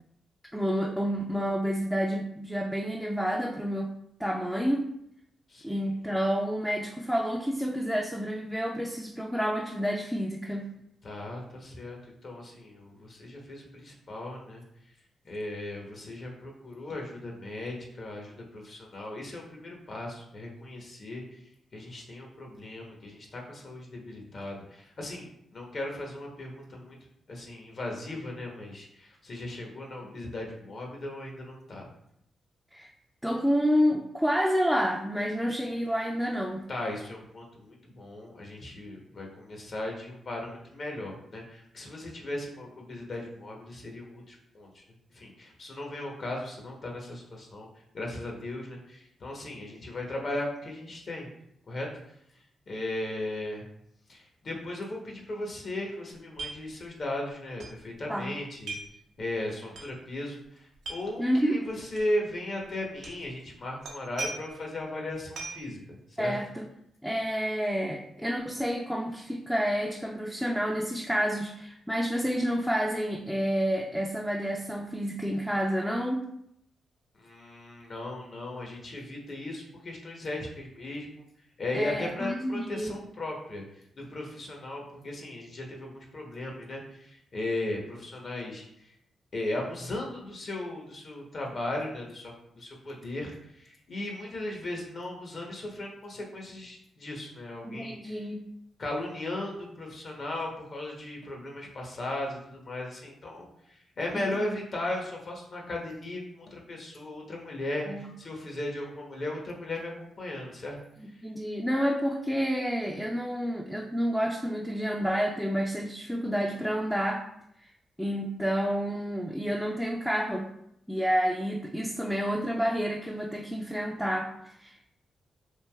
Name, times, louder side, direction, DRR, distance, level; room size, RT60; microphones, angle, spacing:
voice 1, 0.5-3.9 4.2-4.8 5.6-10.7 32.7-32.9 33.2-36.6 58.1-58.3 61.2-61.5 66.2-66.7 67.0-76.2 81.7-82.9 97.6-98.4 104.1-104.6 107.9-108.1 111.2-117.2 118.0-120.5 120.9-124.7, equal, ahead, -1 dB, 0.4 m, -29 dB
voice 2, 5.5-5.9 11.0-14.6 15.2-21.2 21.7-27.0 27.3-31.9 36.7-44.8 45.1-47.7 47.9-51.3 51.7-51.9 52.7-53.6 54.1-58.8 59.2-66.4 77.1-81.2 81.6-83.6 83.9-88.9 89.3-98.3 98.8-110.8 111.1-111.2, left 1 dB, 55° left, 0 dB, 0.7 m, -37 dB
sound 1, 56.4-56.6 56.9-57.0 57.6-57.7 58.7-59.0 59.7-59.9 60.8-61.0 62.0-62.1 63.0-63.3 63.8-64.6 65.4-65.7, right 3 dB, 75° right, 0.5 m, -38 dB
3.1 x 2.5 x 2.2 m, 0.74 s
supercardioid pair, 60°, 0 cm